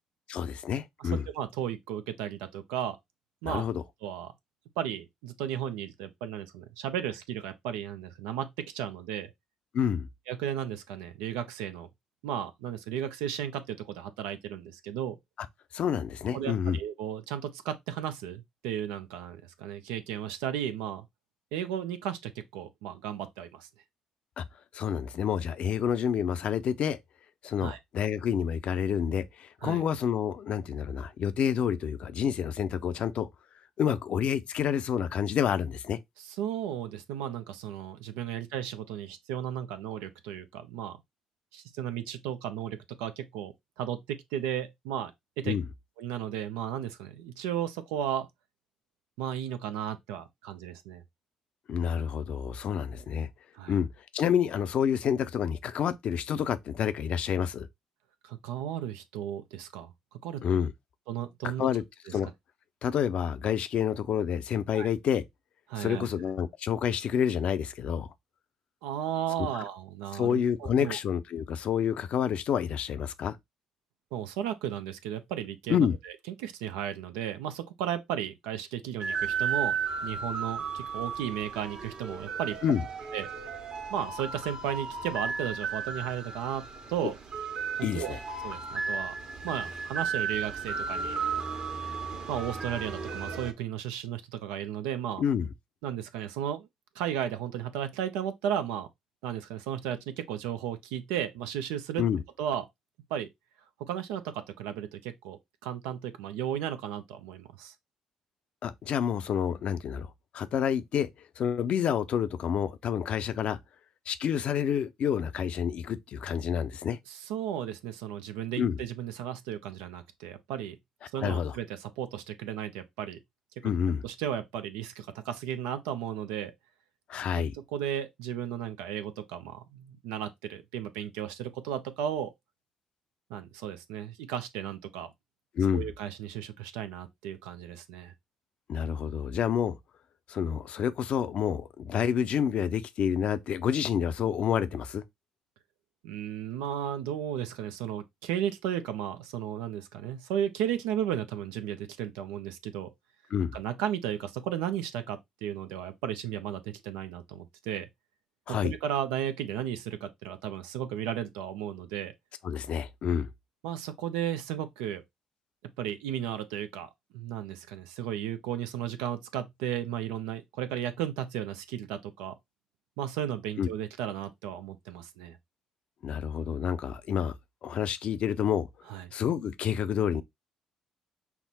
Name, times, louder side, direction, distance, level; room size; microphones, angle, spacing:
voice 1, 0.3-1.2 3.4-3.8 9.7-10.1 15.7-16.8 24.4-24.5 24.7-27.0 27.4-33.3 33.8-36.0 45.4-45.7 51.7-53.3 53.7-57.7 60.4-60.7 61.4-61.8 62.1-62.3 62.8-65.2 65.8-68.1 69.5-69.6 70.1-73.4 75.7-76.0 82.6-82.8 87.0-87.1 87.8-88.2 95.2-95.5 102.0-102.2 108.6-113.6 114.1-117.0 118.6-118.8 121.2-121.5 123.6-124.0 127.1-127.5 135.5-135.9 138.7-139.8 140.3-145.0 153.3-153.5 158.5-158.7 162.4-163.3 173.6-173.7 176.0-177.3 177.6-178.7 179.1-180.2, left 8 dB, 60° left, 0.5 m, -28 dB
voice 2, 1.0-3.0 3.4-3.7 4.0-4.3 4.8-9.3 10.3-11.9 12.2-15.2 16.3-21.1 21.5-23.7 27.6-27.8 29.6-29.8 36.2-41.0 41.5-45.1 45.4-45.6 46.0-48.3 49.2-51.0 53.5-53.7 58.2-59.9 60.2-60.4 61.1-61.7 64.7-64.9 65.7-66.1 68.8-71.0 74.1-75.9 76.4-79.7 80.0-82.6 83.1-83.3 83.9-87.2 87.8-88.2 88.4-89.1 89.4-91.2 92.3-95.2 95.8-96.7 96.9-98.9 99.2-102.0 102.4-102.7 103.1-103.3 103.8-107.7 117.1-120.8 121.1-123.2 123.6-123.7 124.0-126.5 127.5-132.3 133.3-135.1 135.7-138.1 146.0-152.9 153.5-157.9 158.5-162.1 163.6-165.0 165.8-172.3 173.0-175.4 178.9-179.1, right 10 dB, 80° right, 0.6 m, -34 dB
sound 1, 79.0-93.5, right 5 dB, 55° right, 1.4 m, -34 dB
5.8 x 2.1 x 4.0 m
hypercardioid pair, 50°, 2 cm